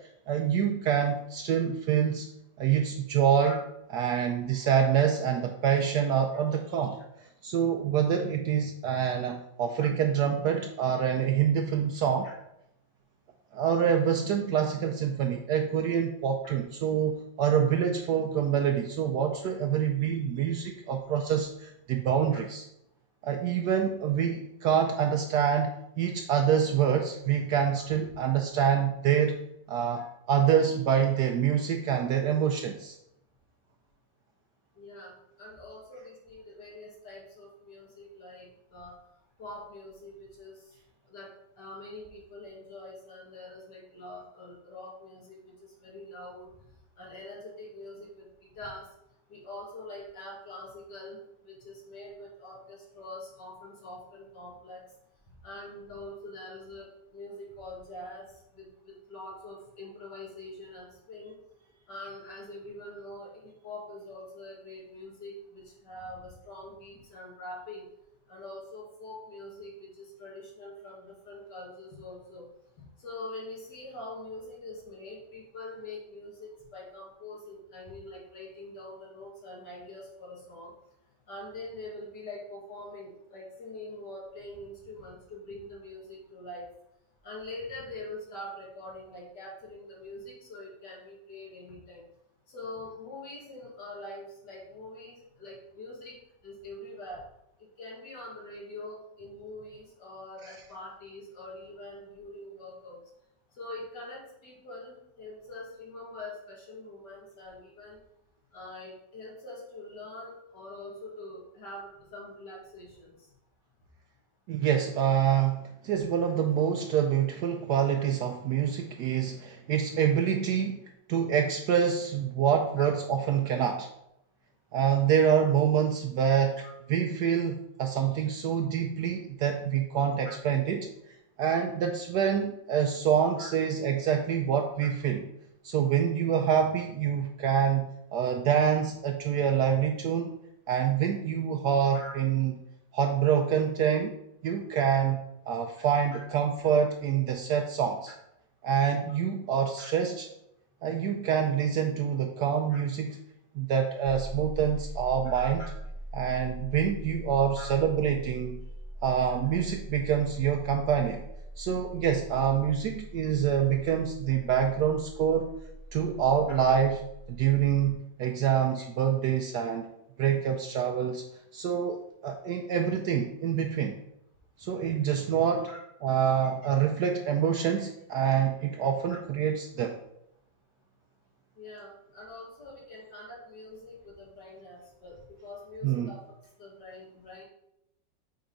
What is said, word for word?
uh, you can still feel uh, its joy and the sadness and the passion or, or the calm. So whether it is an African trumpet or an Hindi film song or a Western classical symphony, a Korean pop tune, so or a village folk melody. So whatsoever it be, music crosses the boundaries. Uh, even we can't understand each other's words, we can still understand their uh, others by their music and their emotions. Yeah, and also we see the various types of music like uh, pop music, which is that uh, many people enjoys, and there is like lo- uh, rock music, which is very loud and energetic music with guitars. We also like have classical, which is made with orchestras, often soft and complex, and also there is a music called jazz with with lots of improvisation and swing. And as everyone know, hip hop is also a great music which have a strong beats and rapping, and also folk music which is traditional from different cultures also. So when we see how music is made, people make musics by composing, I mean like writing down the notes and ideas for a song, and then they will be like performing, like singing or playing instruments to bring the music to life. And later they will start recording, like capturing the music so it can be played anytime. So movies in our lives, like movies, like music is everywhere. It can be on the radio, in movies, or at parties, or even during workouts. So it connects people, helps us remember special moments, and even uh, it helps us to learn or also to have some relaxations. Yes, uh, yes, one of the most uh, beautiful qualities of music is its ability to express what words often cannot. Uh, there are moments where we feel uh, something so deeply that we can't explain it, and that's when a song says exactly what we feel. So when you are happy, you can uh, dance uh, to a lively tune, and when you are in heartbroken time, you can uh, find comfort in the sad songs. And you are stressed, uh, you can listen to the calm music that uh, smoothens our mind. And when you are celebrating, uh, music becomes your companion. So yes, uh, music is uh, becomes the background score to our life during exams, birthdays, and breakups, travels, so uh, in everything in between. So it does not uh, uh, reflect emotions, and it often creates them. Yeah, and also we can connect music with the brain as well, because music Hmm. affects the brain brain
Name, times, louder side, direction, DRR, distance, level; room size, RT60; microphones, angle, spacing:
voice 1, 0.3-2.3 2.6-3.6 3.9-12.3 13.5-22.6 23.2-29.4 29.7-33.0 114.5-115.6 115.8-120.8 121.1-123.9 124.7-130.9 131.4-135.2 135.6-140.4 140.7-142.5 142.9-144.1 144.4-145.2 145.5-148.1 148.6-150.3 150.8-153.2 153.5-155.6 156.1-158.6 159.0-161.2 161.6-165.5 165.9-167.0 167.3-169.9 170.2-171.2 171.5-174.0 174.6-175.7 176.0-180.0 185.8-186.1, right 8 dB, 70° right, 4 dB, 1.1 m, -26 dB
voice 2, 34.8-39.0 39.4-40.6 41.1-45.5 45.8-46.5 47.0-48.9 49.3-54.8 55.4-58.3 58.5-61.4 61.9-67.8 68.3-72.5 73.0-80.7 81.3-86.7 87.2-92.0 92.5-96.2 96.4-97.2 97.8-103.0 103.6-108.0 108.5-113.1 122.8-122.9 126.6-126.7 130.2-130.3 133.4-133.5 141.9-142.2 146.1-146.2 149.8-149.9 152.7-152.8 155.2-155.7 157.6-157.7 166.5-166.6 175.6-175.8 181.6-187.4, left 2 dB, 65° left, -3 dB, 2.8 m, -44 dB
sound 1, 154.0-167.9, right 1 dB, 20° left, 1.5 m, -42 dB
7.9 x 3.8 x 5.1 m, 0.81 s
omnidirectional pair, 2.0 m